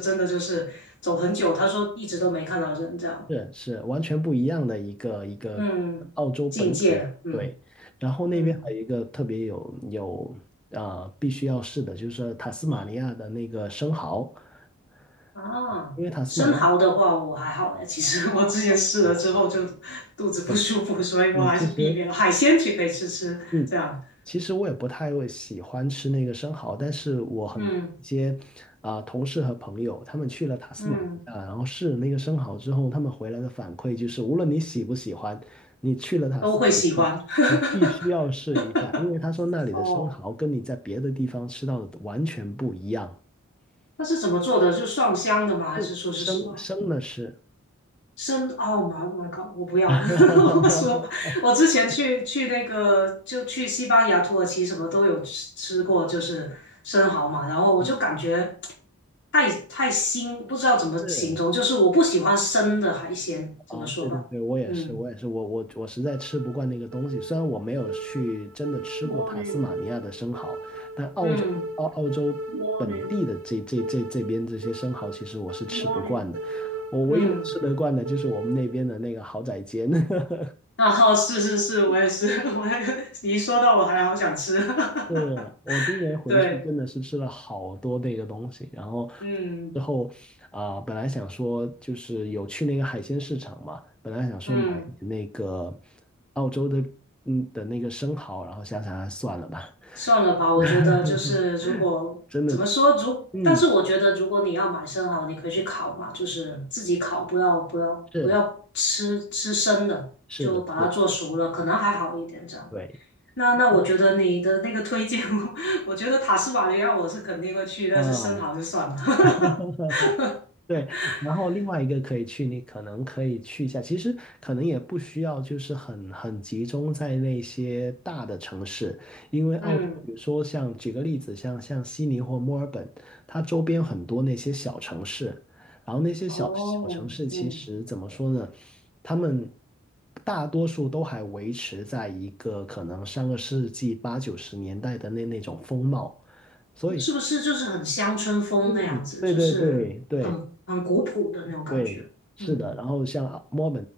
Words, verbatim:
真的就是走很久，他说一直都没看到人这样。是是完全不一样的一个一个嗯，澳洲本土，境界，嗯对。然后那边还有一个特别有有呃必须要试的，就是塔斯马尼亚的那个生蚝，啊，因为塔斯马尼亚生蚝的话我还好哎，其实我之前试了之后就肚子不舒服，所以我嗯，还是避其实免了海鲜去可以吃吃嗯，这样。其实我也不太会喜欢吃那个生蚝，但是我很多嗯一些啊、同事和朋友，他们去了塔斯马尼嗯，亚，然后试了那个生蚝之后，他们回来的反馈就是，无论你喜不喜欢，你去了塔都会斯马尼亚，喜欢。你必须要试一下，因为他说那里的生哦，蚝跟你在别的地方吃到的完全不一样。那是怎么做的？就蒜香的吗？还是说是什么？生生的是，生哦，My my God，我不要！我说我之前去去那个就去西班牙、土耳其什么都有吃吃过，就是生蚝嘛，然后我就感觉太太腥，不知道怎么形是容，就是我不喜欢生的海鲜，怎么啊，说吧？对对对，我也是，我嗯也是，我我我实在吃不惯那个东西。虽然我没有去真的吃过塔斯马尼亚的生蚝，但澳洲嗯澳澳洲本地的这这这这边这些生蚝，其实我是吃不惯的。我唯一能嗯，吃得惯的就是我们那边的那个蚝仔煎。然后是是是，我也是，我也你一说到我还好想吃。是我今年回去对，真的是吃了好多那个东西，然后之嗯后啊、本来想说就是有去那个海鲜市场嘛，本来想说买嗯，那个澳洲的嗯的那个生蚝，然后想想还算了吧。算了吧，我觉得就是如果真的，怎么说，如但嗯，是我觉得如果你要买生蚝，你可以去烤嘛，就是自己烤，不要不要不是要吃吃生的，是的，就把它是的，做熟了，可能还好一点这样。对，那那我觉得你的那个推荐，我觉得塔斯马尼亚我是肯定会去，但是生啊，蚝就算了。对，然后另外一个可以去，你可能可以去一下，其实可能也不需要，就是很很集中在那些大的城市，因为澳洲，比嗯如说像举个例子，像像悉尼或墨尔本，它周边很多那些小城市，然后那些小小城哦，市其嗯实怎么说呢，他们大多数都还维持在一个可能上个世纪八九十年代的那那种风貌，所以。是不是就是很乡村风那样子，就对对是对对很很古朴的那种感对，觉？是的。嗯然后像墨尔本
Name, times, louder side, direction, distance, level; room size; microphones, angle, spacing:
voice 1, 0.0-3.3 5.5-6.0 6.5-7.4 8.3-8.6 15.4-15.9 16.3-23.9 27.5-27.9 30.8-31.2 36.4-38.0 38.5-39.0 39.7-40.1 44.0-46.6 48.2-58.5 59.3-64.2 64.7-64.9 71.2-71.6 77.1-77.4 80.8-86.0 86.3-86.6 89.2-89.8 94.5-94.8 100.0-102.2 102.5-110.1 110.4-112.7 113.4-119.6 119.9-120.4 120.9-121.2 129.6-130.0 136.3-137.6 147.0-149.8 150.2-151.8 152.4-152.7, equal, 55° left, 3.9 m, -23 dB
voice 2, 3.3-5.6 6.0-7.0 7.3-10.4 10.7-14.7 15.7-16.7 19.0-19.1 20.5-20.6 21.3-22.0 23.5-23.8 24.3-27.7 28.0-31.0 31.3-36.5 37.0-37.1 37.5-43.2 45.8-47.3 49.9-51.3 57.8-58.0 61.0-61.4 63.7-71.4 71.8-72.4 72.8-80.5 81.9-82.0 85.1-89.3 89.7-95.8 96.4-96.9 97.3-100.1 100.6-101.9 102.3-102.7 103.3-103.6 108.1-108.3 110.3-110.9 112.7-112.9 117.9-118.4 119.2-120.1 120.7-138.8 139.0-139.5 140.3-147.1 148.6-150.4 151.7-152.1 152.4-153.9, equal, 5° left, 1.1 m, -29 dB
sound 1, 66.0-79.0, right 3 dB, 70° right, 1.7 m, -34 dB
9.3 x 6.0 x 7.4 m
head